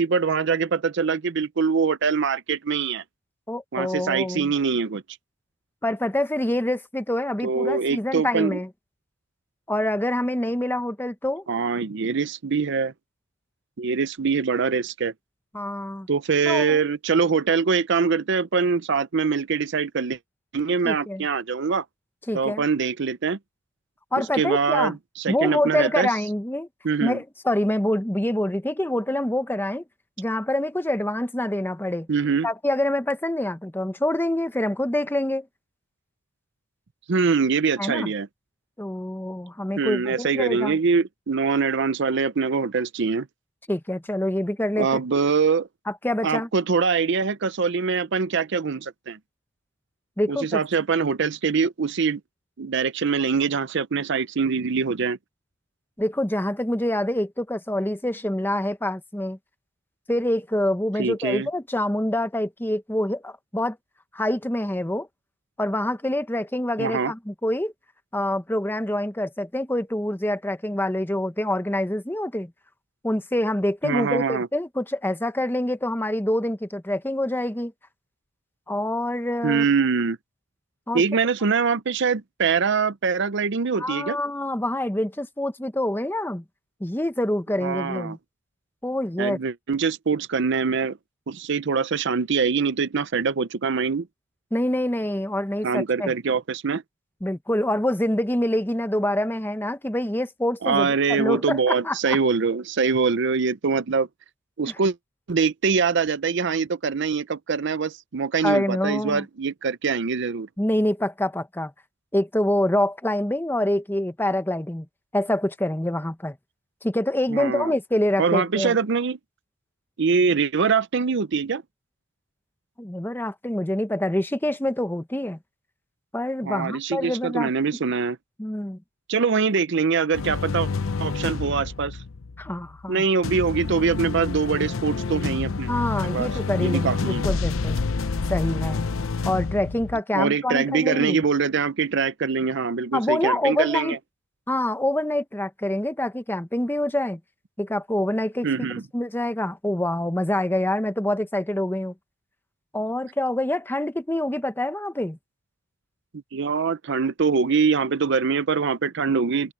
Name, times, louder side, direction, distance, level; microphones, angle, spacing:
voice 1, 0.0-3.0 3.7-5.0 7.4-8.6 11.5-12.9 13.8-15.1 16.1-20.2 20.5-21.8 22.3-23.4 24.3-26.1 26.8-27.2 32.1-32.5 37.1-38.3 39.8-43.3 44.8-45.7 46.2-49.2 50.3-52.2 52.6-55.2 61.0-61.5 66.8-67.1 73.8-74.5 79.4-80.2 80.9-84.2 87.6-88.2 89.2-91.0 91.3-94.1 95.6-96.8 100.6-104.1 104.6-105.0 105.3-110.5 117.3-117.7 118.2-119.2 120.0-121.6 126.4-128.2 129.1-130.7 131.0-132.0 132.9-135.7 136.0-136.3 136.6-137.2 140.1-144.0 148.4-148.8 156.3-159.5, right 5 dB, 60° right, 0.6 m, -23 dB
voice 2, 3.5-4.5 5.8-8.7 9.7-11.4 15.5-16.1 16.5-16.8 20.8-21.2 22.3-22.6 24.1-24.9 25.3-26.7 27.0-29.8 30.2-32.1 32.4-35.5 37.8-38.1 38.8-40.8 43.7-44.9 46.0-46.5 50.2-50.6 56.0-59.4 60.1-63.8 64.1-65.1 65.6-67.7 68.1-72.5 73.0-77.7 78.7-79.6 80.9-81.0 83.8-86.4 86.8-88.2 88.8-89.4 94.5-96.1 97.2-102.2 104.7-104.8 108.4-109.2 110.6-111.7 112.1-114.9 115.1-116.4 116.8-118.7 122.8-125.4 126.1-127.8 128.4-128.8 132.4-133.0 135.7-137.8 138.3-138.8 139.2-141.2 142.9-144.0 144.5-147.2 147.6-148.5 148.9-151.9 152.7-155.2, left 1 dB, 10° left, 1.0 m, -26 dB
sound 1, 130.1-132.8 133.2-140.0, left 4 dB, 75° left, 0.7 m, -28 dB
head